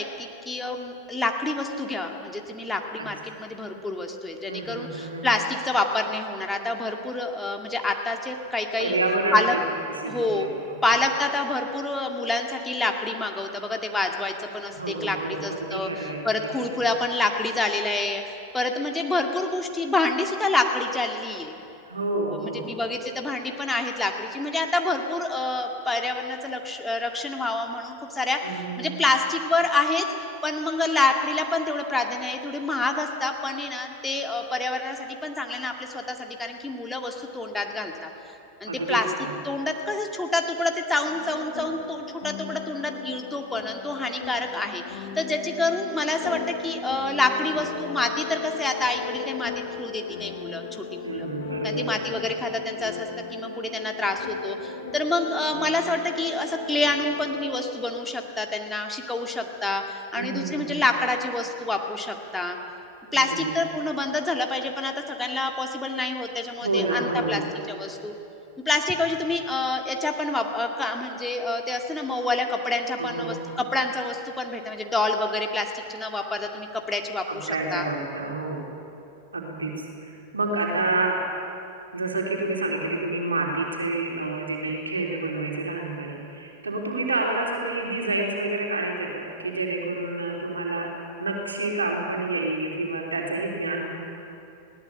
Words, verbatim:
की की अ, लाकडी वस्तू घ्या. म्हणजे तुम्ही लाकडी मार्केटमध्ये भरपूर वस्तू आहेत, जेणेकरून प्लास्टिकचा वापर नाही होणार. आता भरपूर अ, म्हणजे आताचे काही-काही पालक हो, पालक तर आता भरपूर अ, मुलांसाठी लाकडी मागवतात. बघा ते वाजवायचं पण असतं, एक लाकडीच असतं. परत खुळखुळा पण लाकडीच आलेला आहे. परत म्हणजे भरपूर गोष्टी भांडीसुद्धा लाकडीची आलेली आहे. अ, म्हणजे मी बघितली तर भांडी पण आहेत लाकडीची. म्हणजे आता भरपूर अ, पर्यावरणाचं लक्ष अ, रक्षण व्हावं म्हणून खूप साऱ्या म्हणजे प्लास्टिकवर आहेच, पण मग लाकडीला पण तेवढं प्राधान्य आहे. थोडे महाग असतात, पण आहे ना ते अ, पर्यावरणासाठी पण चांगलं आहे आणि आपल्या स्वतःसाठी. कारण की मुलं वस्तू तोंडात घालतात आणि ते प्लास्टिक तोंडात कसं छोटा तुकडा ते चावून, चावून, चावून तो छोटा तुकडा तोंडात गिळतो पण आणि तो हानिकारक आहे. तर ज्याचे करून मला असं वाटतं, की अ, लाकडी वस्तू माती तर कसं आहे आता आई-वडील काही मातीत खेळू देती नाही मुलं, छोटी मुलं. कारण ती माती वगैरे खातात त्यांचं असं असतं, की मग पुढे त्यांना त्रास होतो. तर मग अ, मला असं वाटतं, की असं क्ले आणून पण तुम्ही वस्तू बनवू शकता, त्यांना शिकवू शकता आणि दुसरी म्हणजे लाकडाची वस्तू वापरू शकता. प्लास्टिक तर पूर्ण बंदच झालं पाहिजे, पण आता सगळ्यांना पॉसिबल नाही होत त्याच्यामुळे ते आणतात प्लास्टिकच्या वस्तू. प्लास्टिकऐवजी तुम्ही अ, याच्या पण वाप अ, का म्हणजे अ, ते असतं ना मऊवाल्या कपड्यांच्या पण वस्तू कपड्यांच्या वस्तू पण भेटतात. म्हणजे डॉल वगैरे प्लास्टिकची न वापरता तुम्ही कपड्याची वापरू शकता.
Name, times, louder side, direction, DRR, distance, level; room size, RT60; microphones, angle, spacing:
voice 1, 0.0-9.0 9.3-9.6 10.1-10.5 10.8-21.5 22.4-30.1 30.4-38.1 38.6-39.1 39.4-51.3 51.6-59.8 60.1-62.6 63.1-67.4 67.7-68.1 68.7-77.8, left 2 dB, 10° left, 2 dB, 2.0 m, -27 dB
voice 2, 3.0-3.3 4.5-5.3 8.8-9.6 9.9-10.5 14.7-16.8 21.9-22.7 28.4-29.0 38.6-39.3 51.0-52.1 60.1-60.8 63.1-63.5 66.6-67.5 73.0-73.4 77.3-78.6 79.3-81.2 81.9-90.9 91.2-93.9, right 2 dB, 75° right, 1 dB, 3.6 m, -29 dB
sound 1, 41.0-57.5, left 5 dB, 60° left, 2.2 m, -36 dB
21.0 x 17.5 x 8.6 m, 2.7 s
figure-of-eight pair, 90°, 0 cm